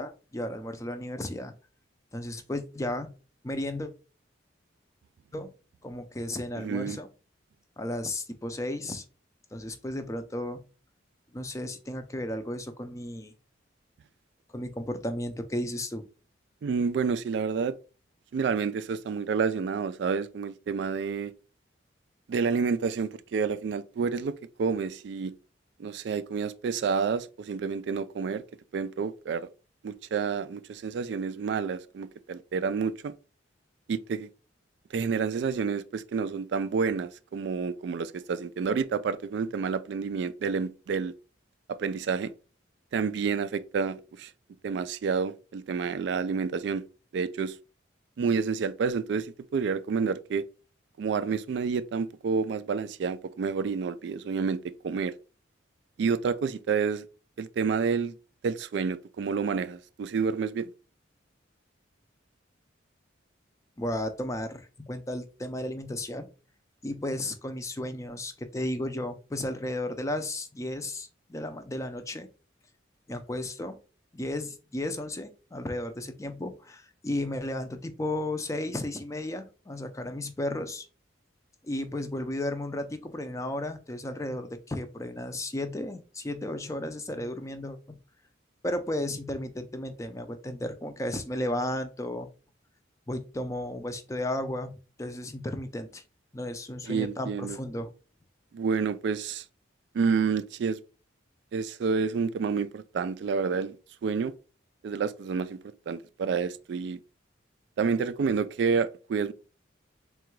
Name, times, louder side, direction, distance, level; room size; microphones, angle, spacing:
voice 1, 0.0-1.5 2.1-3.1 3.4-3.9 5.3-5.5 5.8-7.1 7.8-9.0 9.5-10.6 11.3-13.3 14.5-16.0 63.8-66.3 66.8-72.3 73.1-73.8 74.1-80.9 81.6-88.0 88.6-92.3 93.1-94.7 95.0-96.0 96.3-97.9, left 1 dB, 15° left, 0.4 m, -34 dB
voice 2, 6.6-7.0 16.6-17.8 18.3-21.3 22.3-24.3 24.6-25.3 25.8-28.4 28.7-29.5 29.8-33.1 33.9-34.3 34.9-41.1 41.7-42.3 42.9-44.3 44.6-46.8 47.1-47.6 48.2-50.4 51.0-55.1 56.0-57.1 57.4-58.1 58.4-60.7 96.9-97.6 98.5-99.4 99.9-100.8 101.5-103.8 104.0-104.3 104.8-105.6 105.9-107.0 107.8-109.3, right 5 dB, 60° right, 0.3 m, -29 dB
3.7 x 2.3 x 4.5 m
head